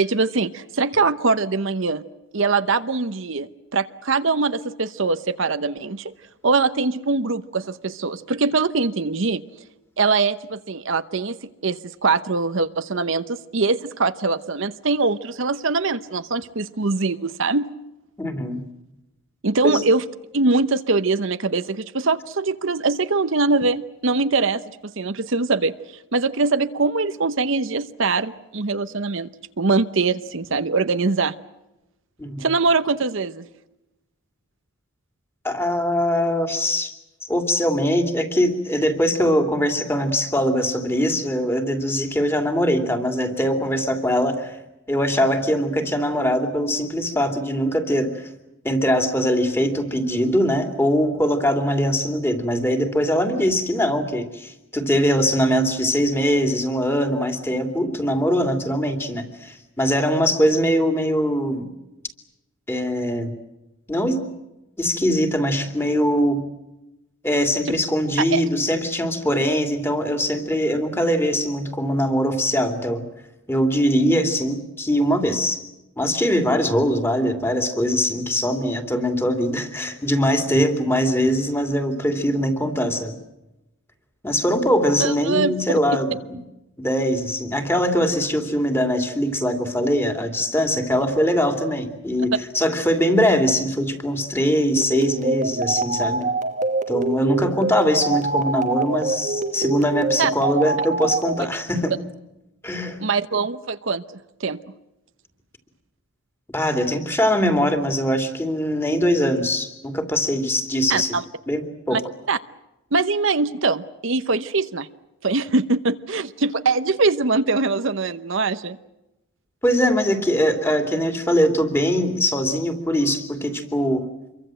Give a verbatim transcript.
Tipo assim, será que ela acorda de manhã e ela dá bom dia para cada uma dessas pessoas separadamente? Ou ela tem, tipo, um grupo com essas pessoas? Porque, pelo que eu entendi, ela é, tipo assim, ela tem esse, esses quatro relacionamentos e esses quatro relacionamentos têm outros relacionamentos, não são, tipo, exclusivos, sabe? Uhum. Então, pois... eu tenho muitas teorias na minha cabeça que, tipo, só, só de curiosidade. Eu sei que não tem nada a ver, não me interessa, tipo assim, não preciso saber. Mas eu queria saber como eles conseguem gestar um relacionamento. Tipo, manter, assim, sabe? Organizar. Uhum. Você namorou quantas vezes? Ah, oficialmente, é que depois que eu conversei com a minha psicóloga sobre isso, eu, eu deduzi que eu já namorei, tá? Mas até eu conversar com ela, eu achava que eu nunca tinha namorado pelo simples fato de nunca ter... entre aspas, ali, feito o pedido, né, ou colocado uma aliança no dedo, mas daí depois ela me disse que não, que tu teve relacionamentos de seis meses, um ano, mais tempo, tu namorou naturalmente, né, mas eram umas coisas meio, meio, é, não esquisita, mas meio, é, sempre escondido, sempre tinha uns poréns, então eu sempre, eu nunca levei assim muito como namoro oficial, então eu diria, assim, que uma vez. Mas tive vários rolos, várias, várias coisas assim que só me atormentou a vida de mais tempo, mais vezes, mas eu prefiro nem contar, sabe? Mas foram poucas, assim, nem, sei lá, dez, assim. Aquela que eu assisti o filme da Netflix lá que eu falei, a, a Distância, aquela foi legal também. E, só que foi bem breve, assim, foi tipo uns três, seis meses, assim, sabe? Então eu nunca contava isso muito como namoro, mas segundo a minha psicóloga, eu posso contar. O mais longo foi quanto tempo? Ah, eu tenho que puxar na memória, mas eu acho que nem dois anos. Nunca passei disso, disso ah, assim, não. Bem pouco. Mas, tá. Mas em mente, então, e foi difícil, né? Foi... tipo, é difícil manter um relacionamento, não acha? Pois é, mas é que, é, é, que nem eu te falei, eu tô bem sozinho por isso, porque, tipo,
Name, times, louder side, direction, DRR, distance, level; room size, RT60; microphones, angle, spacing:
voice 1, 0.0-2.0 2.3-6.1 6.4-9.4 10.0-11.4 11.6-17.7 19.4-20.1 20.3-24.6 25.0-25.7 26.1-29.3 29.6-31.3 32.4-33.4 67.7-67.8 68.3-68.4 85.0-85.6 100.2-100.3 103.0-104.0 104.4-104.6 110.9-111.2 111.9-112.0 112.3-112.4 112.9-114.9 115.2-118.8, right 3 dB, 60° right, 12 dB, 0.9 m, -22 dB
voice 2, 18.2-18.6 19.6-19.8 32.2-32.5 35.4-36.9 37.3-44.6 44.9-48.2 48.6-61.7 62.7-63.3 63.9-64.3 64.8-66.4 67.2-73.0 73.5-75.6 76.0-83.2 84.2-86.4 86.8-96.3 96.9-101.9 102.6-103.0 106.5-111.2 111.5-112.0 119.6-124.1, equal, 10° left, 6 dB, 2.8 m, -22 dB
sound 1, 94.8-101.5, right 3 dB, 35° right, 1.2 m, -25 dB
27.5 x 23.5 x 7.7 m, 0.95 s
head